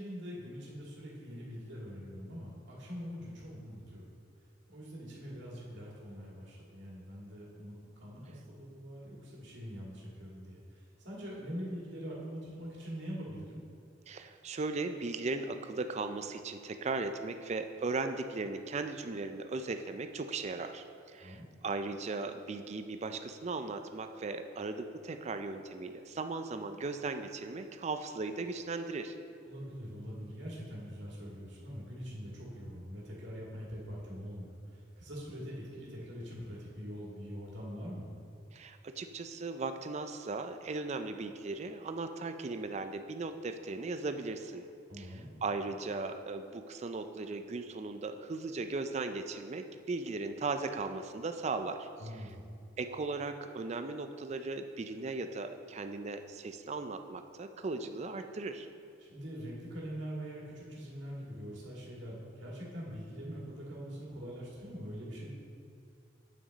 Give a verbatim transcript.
Şimdi gün içinde sürekli yeni bilgiler öğreniyorum ama akşam olunca çok unutuyorum. O yüzden içime birazcık dert olmaya başladı. Yani ben de unutkanlık hastalığı mı var yoksa bir şey mi yanlış yapıyorum diye. Sence önemli bilgileri aklımda tutmak için ne yapabilirim? Şöyle, bilgilerin akılda kalması için tekrar etmek ve öğrendiklerini kendi cümlelerinde özetlemek çok işe yarar. Tamam. Ayrıca bilgiyi bir başkasına anlatmak ve aralıklı tekrar yöntemiyle zaman zaman gözden geçirmek hafızayı da güçlendirir. Olabilir, olabilir. Gerçekten güzel söylüyorsun ama gün içinde çok yoğunum ve tekrar yapmaya pek vaktim olmuyor. Kısa sürede etkili tekrar için pratik bir yol, bir ortam var mı? Açıkçası vaktin azsa en önemli bilgileri anahtar kelimelerle bir not defterine yazabilirsin. Tamam. Ayrıca e, bu kısa notları gün sonunda hızlıca gözden geçirmek bilgilerin taze kalmasını da sağlar. Anladım. Ek olarak önemli noktaları birine ya da kendine sesli anlatmak da kalıcılığı arttırır. Şimdi renkli kalemler veya küçük çizimler gibi görsel şeyler gerçekten bilgilerin akılda kalmasını kolaylaştırıyor mu? Öyle bir şey mi?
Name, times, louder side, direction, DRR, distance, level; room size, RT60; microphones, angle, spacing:
voice 1, 0.0-4.1 4.7-13.6 21.2-21.5 29.4-34.5 35.0-38.1 44.9-45.3 52.0-52.4 59.0-65.3, equal, 70° right, -5 dB, 2.0 m, -43 dB
voice 2, 14.1-20.8 21.1-29.2 38.5-44.6 45.0-45.1 45.4-51.9 52.8-58.7, right 3 dB, 35° right, 8 dB, 0.4 m, -37 dB
8.7 x 6.1 x 4.0 m, 2.4 s
head